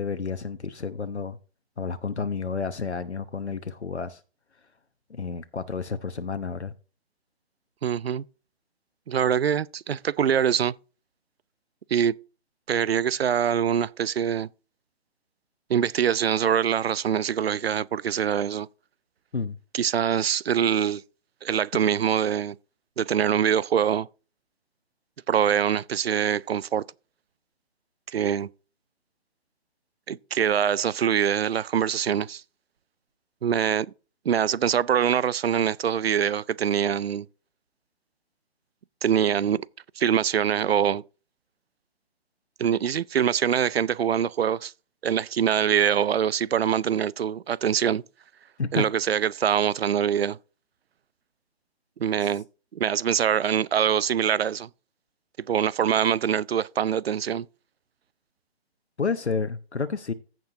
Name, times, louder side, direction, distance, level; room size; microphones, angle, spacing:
voice 1, 0.0-1.4 1.8-4.2 5.1-6.7 19.3-19.6 48.6-48.8 52.2-52.3 59.0-60.1, left 5 dB, 85° left, 0.9 m, -30 dB
voice 2, 7.8-8.2 9.1-10.7 11.9-12.1 12.7-14.5 15.7-18.7 19.7-21.0 21.4-22.6 23.0-24.1 25.3-26.9 28.1-28.5 30.1-32.4 33.4-33.9 34.3-37.3 39.0-39.7 40.0-41.0 42.6-44.7 45.0-48.0 48.7-50.4 52.0-52.4 52.7-54.7 55.5-57.5, right 8 dB, 65° right, 0.5 m, -24 dB
15.5 x 5.9 x 2.8 m
figure-of-eight pair, 140°, 33 cm